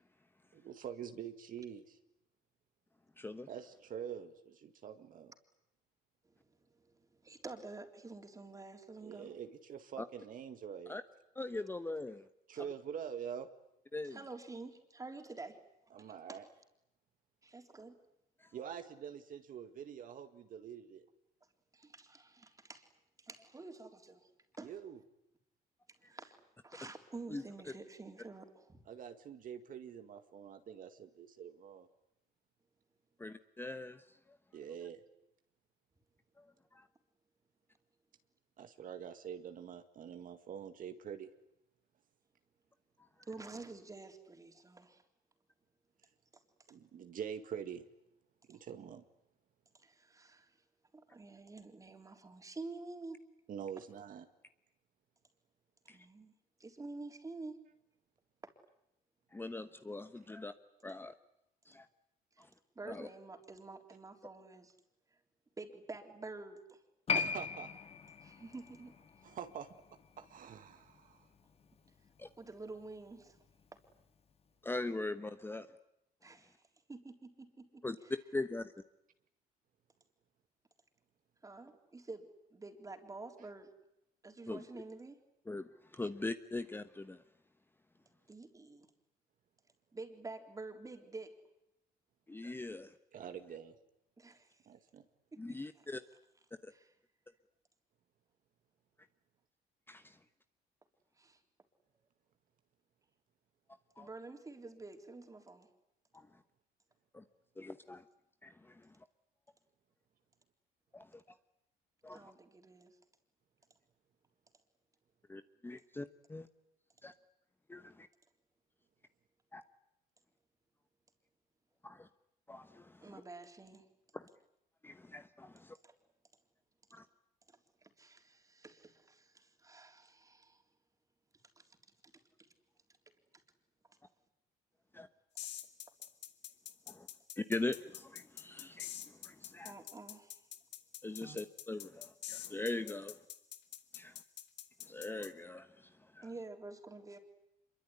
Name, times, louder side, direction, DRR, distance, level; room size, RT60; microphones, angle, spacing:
voice 1, 0.5-2.0 3.5-5.3 9.0-11.0 12.5-13.5 15.9-16.4 18.5-21.1 24.6-25.0 28.9-31.9 34.5-35.0 38.6-41.3 46.7-47.8 48.5-49.0 53.5-54.2 67.1-67.7 69.2-69.7 70.2-71.3 93.1-93.8 94.7-95.1, right 8 dB, 55° right, 8 dB, 2.0 m, -45 dB
voice 2, 3.2-3.5 10.0-10.1 10.9-11.0 11.4-12.2 13.9-14.2 18.4-18.5 27.3-27.4 33.2-34.4 36.4-36.5 36.7-36.9 43.0-43.1 55.9-56.0 59.3-60.5 60.8-61.1 61.7-61.9 62.4-62.5 62.9-63.1 72.2-72.3 74.6-75.7 77.8-78.0 78.3-78.7 84.5-84.6 85.5-87.2 92.3-92.9 95.4-96.0 96.6-96.7 99.9-100.2 104.0-104.1 106.1-106.3 107.1-107.2 107.6-108.0 108.4-108.9 110.9-111.2 112.0-112.3 115.3-116.5 117.0-117.1 117.7-118.1 119.5-119.6 121.8-122.1 122.5-123.2 124.1-124.2 124.8-125.7 126.9-127.0 134.9-135.1 136.9-137.1 137.4-139.7 141.0-143.2 143.9-144.2 144.9-146.3, left 2 dB, 10° left, 10 dB, 1.1 m, -42 dB
voice 3, 6.4-9.3 14.0-15.6 16.3-16.5 17.4-18.0 21.7-22.9 23.2-24.3 24.6-24.7 26.1-28.8 43.2-45.0 46.3-46.4 48.5-48.6 49.8-50.6 51.1-53.2 55.9-56.3 56.6-57.6 58.4-58.5 62.8-64.7 65.6-66.8 68.2-68.9 72.4-73.4 76.2-76.6 76.9-78.1 81.4-83.7 84.2-85.2 88.3-88.9 89.9-91.4 94.2-94.6 95.3-95.6 96.7-96.9 101.2-101.4 104.0-105.7 112.1-113.0 123.0-123.8 125.8-125.9 127.8-130.6 131.6-131.8 139.6-140.4 141.2-141.4 146.2-147.2, right 3 dB, 20° right, 5 dB, 3.9 m, -49 dB
Piano, 67.1-74.0 74.3-74.4, left 6 dB, 35° left, 1.9 m, -41 dB
sound 1, 135.4-145.3, left 13 dB, 85° left, 2.2 m, -46 dB
26.0 x 23.0 x 9.8 m, 0.82 s
cardioid pair, 110°, 17 cm